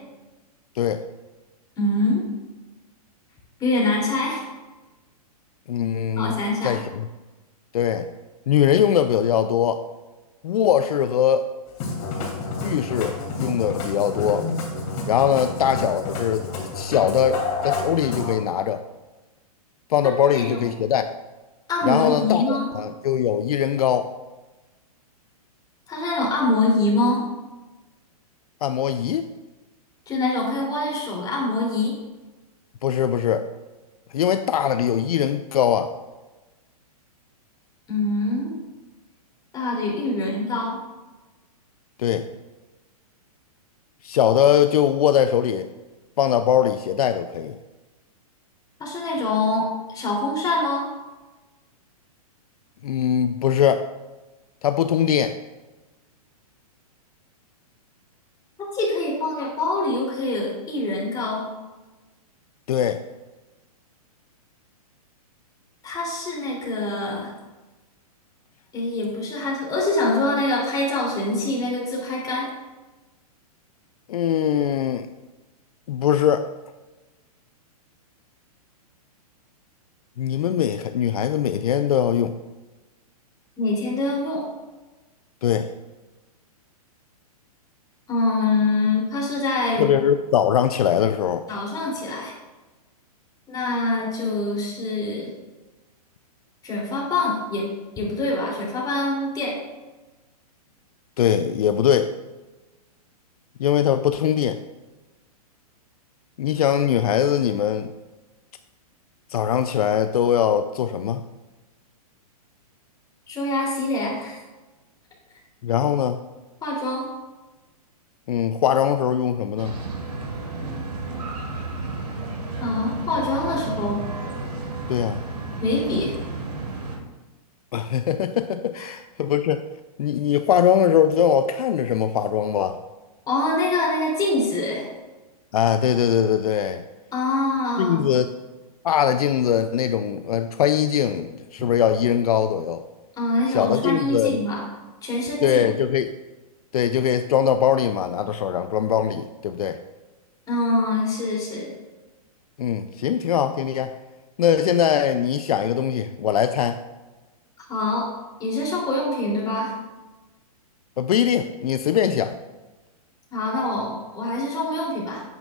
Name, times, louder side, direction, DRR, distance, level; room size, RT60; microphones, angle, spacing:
voice 1, 1.8-2.2 3.6-4.4 6.2-6.8 20.0-20.6 21.7-22.7 25.9-27.2 30.1-31.9 37.9-38.6 39.5-40.8 48.8-50.9 58.6-61.5 65.8-67.3 68.7-72.5 83.6-84.4 88.1-89.9 91.5-92.3 93.5-95.3 96.6-97.7 98.0-99.6 113.3-114.4 116.6-117.1 122.6-124.1 125.6-126.1 128.8-128.9 133.3-134.9 137.1-138.0 143.2-144.7 145.0-145.6 150.5-151.7 157.7-158.1 158.4-159.7 163.3-165.2, left 2 dB, 20° left, -3 dB, 3.2 m, -24 dB
voice 2, 5.7-6.3 6.6-7.1 7.7-8.1 8.5-9.8 10.4-11.5 12.6-14.5 15.1-16.5 16.7-18.8 19.9-21.1 21.8-24.1 28.6-29.3 32.8-33.5 34.1-35.9 42.0-42.3 44.0-45.7 46.2-47.6 52.8-53.9 54.6-55.4 62.7-63.0 74.1-75.1 75.9-76.5 80.2-82.4 85.4-85.7 89.8-91.5 101.2-102.1 103.6-104.6 106.4-107.9 109.3-111.2 115.6-116.2 118.3-119.7 124.9-125.3 127.7-129.6 130.0-132.8 135.5-136.8 137.8-138.3 138.8-142.8 143.5-144.4 145.4-146.2 146.7-149.8 152.6-153.9 154.4-156.8 161.0-162.4, left 9 dB, 70° left, 10 dB, 0.5 m, -21 dB
Musical instrument, 11.7-18.3, left 3 dB, 40° left, 2.9 m, -29 dB
sound 1, 119.6-127.0, right 3 dB, 85° right, 2.3 m, -32 dB
10.5 x 9.2 x 2.5 m, 1.2 s
hypercardioid pair, 130°, 20 cm